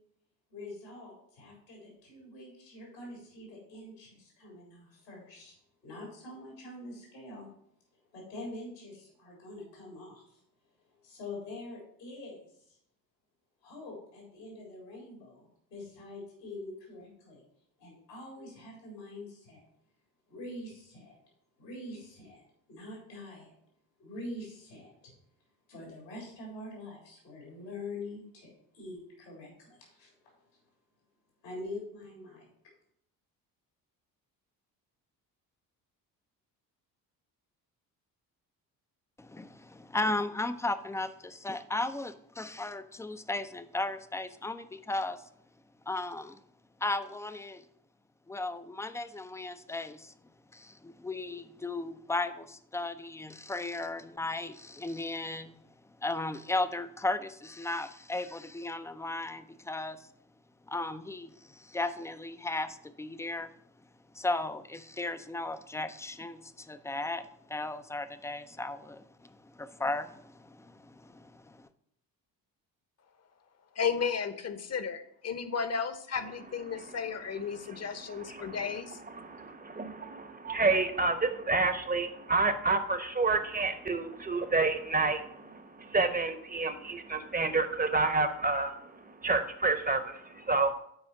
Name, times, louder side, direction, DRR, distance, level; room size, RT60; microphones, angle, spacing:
voice 1, 0.5-5.5 5.8-7.5 7.9-10.4 10.9-12.8 13.6-17.4 17.8-19.6 20.3-21.2 21.6-22.4 22.7-23.5 24.0-25.1 25.7-28.5 28.7-30.2 30.5-30.6 31.4-32.5, left 2 dB, 85° left, -2 dB, 3.8 m, -45 dB
voice 2, 39.2-45.2 45.9-46.4 46.8-47.6 48.3-50.1 50.5-55.6 56.0-60.1 60.7-63.5 64.1-71.7, left 2 dB, 5° left, 11 dB, 0.4 m, -35 dB
voice 3, 73.7-79.0, left 6 dB, 30° left, 11 dB, 1.0 m, -34 dB
voice 4, 77.5-78.8 79.1-90.7, right 3 dB, 20° right, 10 dB, 0.9 m, -29 dB
8.1 x 4.9 x 5.8 m, 0.71 s
hypercardioid pair, 50°, 49 cm